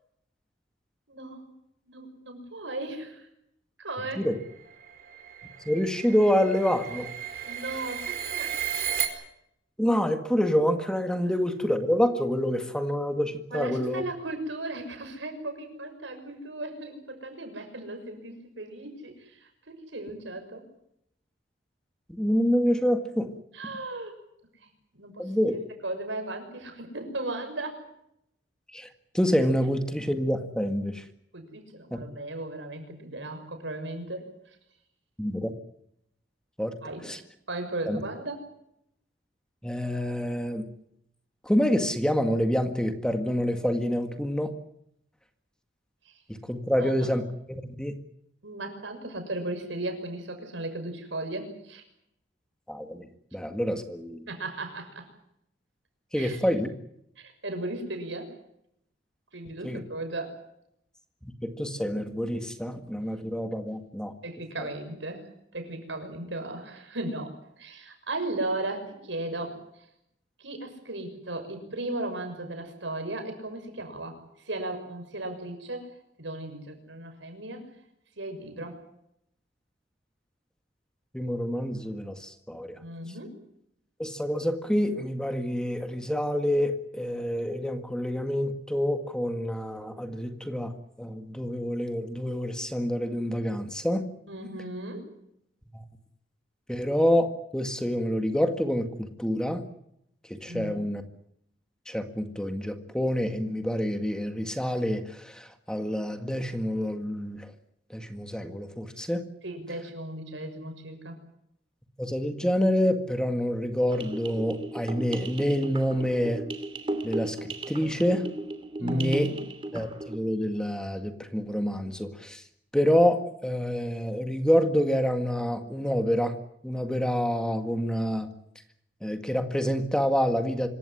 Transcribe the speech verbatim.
No, non, non puoi. Ti Come? giuro, sei riuscito a levarlo. No, perché? No, eppure c'ho anche una grande cultura. Tra l'altro quello che fanno nella tua Ma città, lascia stare quello... la cultura, il caffè, poco importa la cultura, l'importante è berlo, sentirsi felici. Perché ci hai rinunciato? Non mi piaceva più. Ok, non posso dire Davvero. queste cose, vai avanti, fammi una domanda. Tu sei una cultrice di caffè invece. Cultrice no, ma lo Eh, bevo veramente più dell'acqua, probabilmente. vero. Forte. Vai, fai pure la domanda. Eh, com'è che si chiamano le piante che perdono le foglie in autunno? Il contrario, ad Ma, esempio, del venerdì? ma tanto ho fatto erboristeria, quindi so che sono le caducifoglie. Cavoli. Beh, allora sei... Che, che fai tu? Erboristeria, quindi lo Che, sapevo già che tu sei un erborista? Una naturopata? No. tecnicamente, tecnicamente, ma no. Allora ti chiedo, chi ha scritto il primo romanzo della storia e come si chiamava? Sia la- sia l'autrice, ti do un indizio se non è una femmina, sia il libro. Primo romanzo della storia. Mhm. Questa cosa qui mi pare che risale eh, ed è un collegamento con eh, addirittura eh, dove volevo, dove vorresti andare tu in vacanza, Mhm. però questo io me lo ricordo come cultura, che c'è Mhm. un, c'è appunto in Giappone e mi pare che ri- risale al decimo, al decimo secolo forse, Sì, decimo, undicesimo circa. cosa del genere, però non ricordo, ahimè, né il nome della scrittrice né Mhm. il titolo del, del primo romanzo. Però eh, ricordo che era una- un'opera, un'opera con, eh, che rappresentava la vita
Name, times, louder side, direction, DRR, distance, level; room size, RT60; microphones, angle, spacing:
voice 1, 1.1-1.4 1.9-3.3 3.8-4.2 7.5-9.2 13.5-20.6 23.5-24.1 24.9-27.8 31.3-34.3 36.8-37.0 37.5-38.4 46.0-46.2 46.8-46.9 48.4-51.8 54.3-55.1 56.1-56.4 57.2-58.3 59.3-60.3 64.2-65.2 65.5-67.3 67.6-69.6 70.4-74.2 74.4-75.9 76.2-77.6 78.2-78.8 82.8-83.3 94.3-95.0 100.5-100.8 109.4-111.2 118.8-119.4, right 2 dB, 90° right, 6 dB, 6.4 m, -36 dB
sound 1, 4.3-9.1, right 10 dB, 50° right, 4.8 m, -34 dB
voice 2, 5.7-7.1 9.8-14.0 22.1-23.3 25.2-25.6 28.7-28.9 29.1-31.0 31.9-32.0 35.2-35.5 36.6-36.7 37.0-37.2 37.9-38.0 39.6-40.7 41.4-44.5 46.3-48.0 52.7-54.2 56.1-56.7 59.6-59.8 61.2-64.1 64.6-64.7 81.1-82.8 84.0-90.7 91.0-94.1 95.7-95.8 96.7-99.6 100.3-101.0 101.9-107.5 107.9-109.2 112.0-116.4 117.0-118.3 118.8-119.3 119.7-122.4 122.7-126.3 126.6-128.3 129.0-130.7, equal, 5° left, 7 dB, 1.8 m, -27 dB
sound 2, 113.9-120.2, right 2 dB, 30° right, 2.8 m, -36 dB
26.0 x 16.0 x 10.0 m, 0.76 s
head